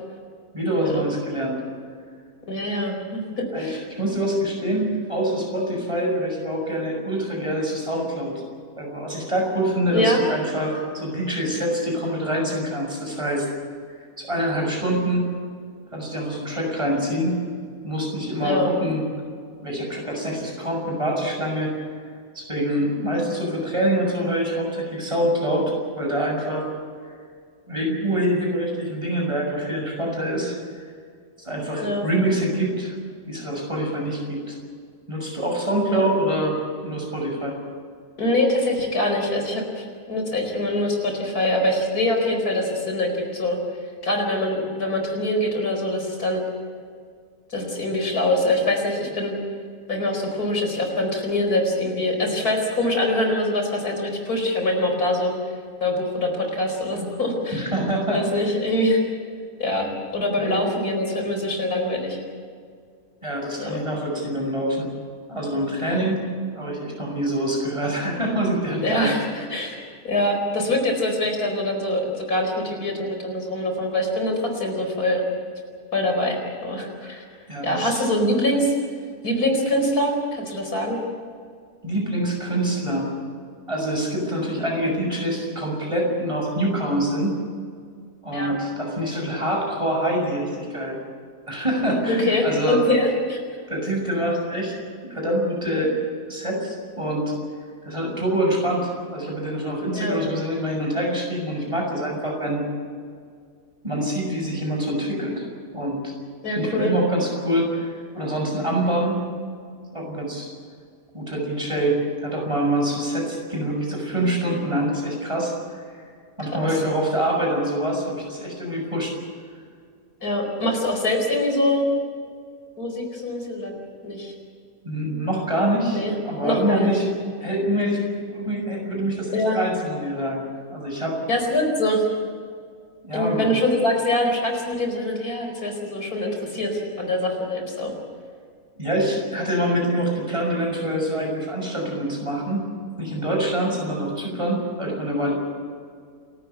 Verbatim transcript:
Wieder was Neues gelernt. Ja, ja. Ich, ich muss dir was gestehen, außer Spotify höre ich auch gerne, ultra gerne so Soundcloud. Was ich da cool finde, dass du Ja, einfach so D J-Sets dir komplett reinziehen kannst. Das heißt, so eineinhalb Stunden kannst du dir einfach so einen Track reinziehen. Du musst nicht immer ja. gucken, welcher Track als nächstes kommt mit Warteschlange. Deswegen meistens so für Training und so höre ich hauptsächlich Soundcloud, weil da einfach wegen urheberrechtlichen Dingen da einfach viel entspannter ist. Es einfach ja. Remixe gibt, die es auf Spotify nicht gibt. Nutzt du auch Soundcloud oder nur Spotify? Nee, tatsächlich gar nicht. Also ich hab, nutze eigentlich immer nur Spotify, aber ich sehe auf jeden Fall, dass es Sinn ergibt. So, gerade wenn man, wenn man trainieren geht oder so, dass es dann, dass es irgendwie schlau ist. Aber ich weiß nicht, ich bin manchmal auch so komisch, dass ich auch beim Trainieren selbst irgendwie, also ich weiß, es ist komisch anhören oder sowas, was einen so richtig pusht. Ich höre manchmal auch da so Hörbuch oder Podcast oder so. Ich weiß nicht, irgendwie, ja, oder beim Laufen gehen, das wird mir so schnell langweilig. Ja, das kann ich nachvollziehen beim Laufen. Also beim Training habe ich echt noch nie sowas gehört. ja. ja, das wirkt jetzt so, als wäre ich da so, dann so, so gar nicht motiviert und mit dann so rumlaufen, weil ich bin dann trotzdem so voll, voll dabei. Aber, ja, ja, hast du so einen Lieblings, Lieblingskünstler? Kannst du das sagen? Lieblingskünstler? Also es gibt natürlich einige D Js, die komplett noch Newcomer sind. Und ja. da finde ich schon Hardcore Heidi richtig geil. Okay. also okay. der Typ, der macht echt verdammt gute Sets und das ist halt turbo entspannt. Also ich habe mit denen schon auf Instagram ja. so immer hin und her geschrieben und ich mag das einfach, wenn man sieht, wie sich jemand so entwickelt. Und ja, ich finde cool. auch ganz cool. Und ansonsten Amber ist auch ein ganz guter D J. Der hat auch mal, mal so Sets, die gehen wirklich so fünf Stunden lang, das ist echt krass. Manchmal höre ich auch auf der Arbeit und sowas, habe ich das echt irgendwie gepusht. Ja, machst du auch selbst irgendwie so Musik so ein bisschen oder nicht? Noch gar nicht, nee, aber noch gar nicht. Hätte mir nicht, würde mich das nicht ja. reizen, muss ich sagen. Also ich habe. Ja, es wird so. Ja, wenn du schon so sagst, ja, du schreibst mit dem so hin und her, als wärst du so schon interessiert an der Sache selbst auch. Ja, ich hatte immer mit ihm auch geplant, eventuell so eigene Veranstaltungen zu machen. Nicht in Deutschland, sondern auf Zypern, weil ich meine,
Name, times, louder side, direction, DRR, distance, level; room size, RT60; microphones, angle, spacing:
voice 1, 0.5-1.6 3.5-8.4 8.8-13.5 14.2-15.3 15.9-17.4 17.8-19.0 19.6-21.7 22.3-26.7 27.7-30.8 31.4-32.9 33.3-34.6 35.1-36.6 36.8-37.6 57.5-58.5 60.3-60.7 63.2-64.9 65.3-66.2 66.5-69.1 77.5-78.0 81.8-83.1 83.7-87.4 88.2-91.0 91.5-92.8 93.7-94.7 95.1-95.9 96.3-97.3 97.8-102.6 103.8-105.5 105.7-106.1 106.5-109.2 109.9-110.5 111.1-115.8 116.4-119.1 124.8-127.1 127.4-131.1 133.0-133.5 138.8-142.7 143.0-145.3, right 1 dB, 20° right, -1 dB, 7.0 m, -25 dB
voice 2, 2.5-3.8 9.9-10.2 18.4-18.7 31.8-32.1 35.9-36.1 38.2-43.6 44.0-46.4 47.5-49.3 49.9-55.3 55.8-57.7 58.1-59.0 59.6-62.2 63.6-63.8 65.6-65.7 68.8-69.8 70.0-75.2 75.9-77.2 77.6-78.7 79.2-81.0 88.3-88.6 92.1-93.4 99.9-100.2 106.4-106.9 116.5-116.6 120.2-121.9 122.8-123.7 124.0-124.3 125.9-126.1 126.4-126.9 129.3-129.6 131.3-132.1 133.1-137.9, left 1 dB, 80° left, 2 dB, 5.2 m, -24 dB
29.0 x 14.0 x 8.4 m, 2.1 s
omnidirectional pair, 1.6 m